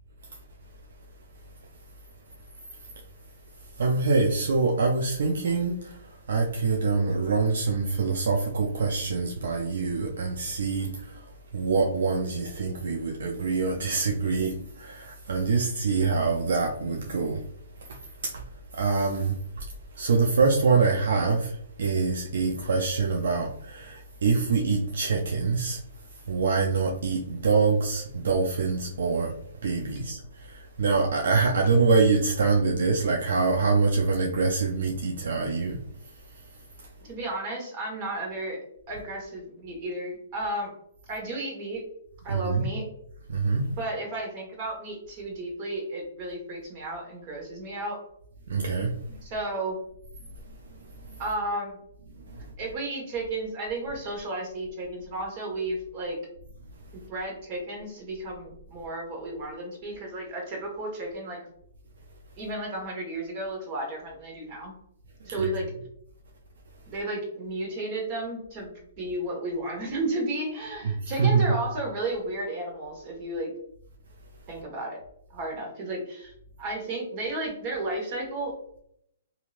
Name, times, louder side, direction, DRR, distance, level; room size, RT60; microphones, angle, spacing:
voice 1, 3.8-5.9 6.3-11.2 11.5-17.4 18.2-18.4 18.7-19.4 20.0-21.5 21.8-25.8 26.3-29.3 29.6-35.8 42.3-42.7 43.3-43.7 48.5-48.9 65.4-65.5 71.2-71.6, right 4 dB, 70° right, 1 dB, 0.4 m, -25 dB
voice 2, 37.0-38.6 38.9-40.7 41.1-41.8 42.2-42.8 43.7-48.0 49.2-49.8 51.2-51.8 52.6-56.2 56.9-61.4 62.4-64.7 65.2-65.7 66.9-73.5 74.5-75.0 75.3-76.3 76.6-78.5, right 2 dB, 40° right, 0 dB, 1.3 m, -33 dB
2.9 x 2.7 x 2.5 m, 0.70 s
hypercardioid pair, 130°, 0 cm